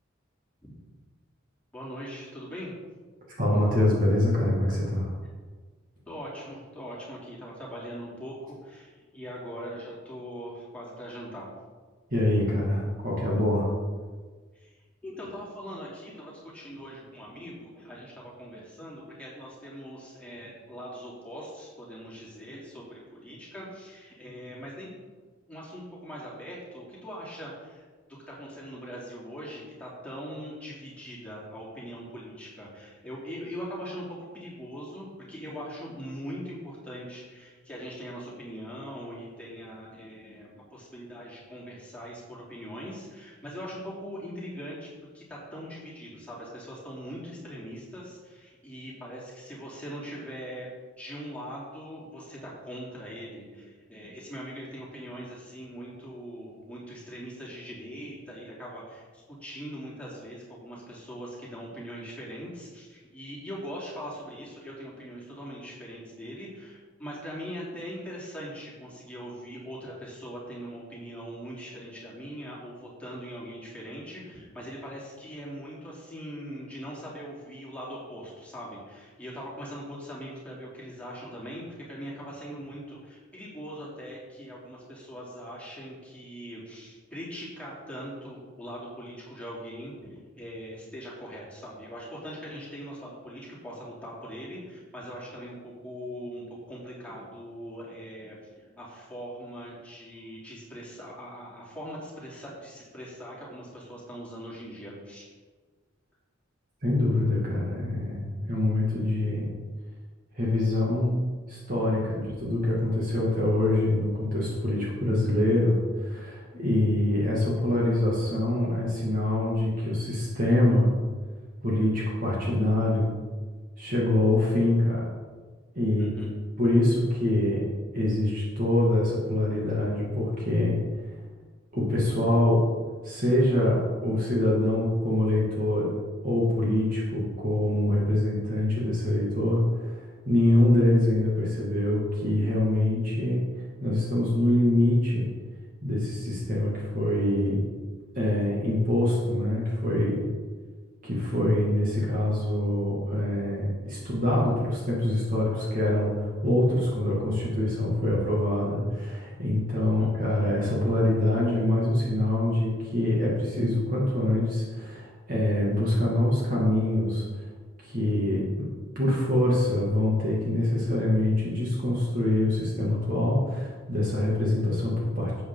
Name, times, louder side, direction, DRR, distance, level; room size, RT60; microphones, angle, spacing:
voice 1, 1.7-2.7 6.1-11.5 14.5-24.9 25.5-44.9 45.1-50.7 51.0-105.3 113.3-113.6 126.0-126.3 151.8-152.1 156.6-156.9 160.0-160.1, equal, 5° left, -7 dB, 3.1 m, -41 dB
voice 2, 3.4-5.1 12.1-13.7 106.8-109.5 110.3-111.2 111.5-120.9 121.6-123.1 123.8-125.1 125.7-126.1 126.6-127.6 127.9-131.2 131.7-132.6 133.0-135.9 136.2-143.4 143.8-145.3 145.8-147.6 148.2-150.3 151.0-167.5 167.8-168.5 169.0-175.4, left 1 dB, 45° right, -5 dB, 2.4 m, -25 dB
13.0 x 8.2 x 4.0 m, 1.4 s
head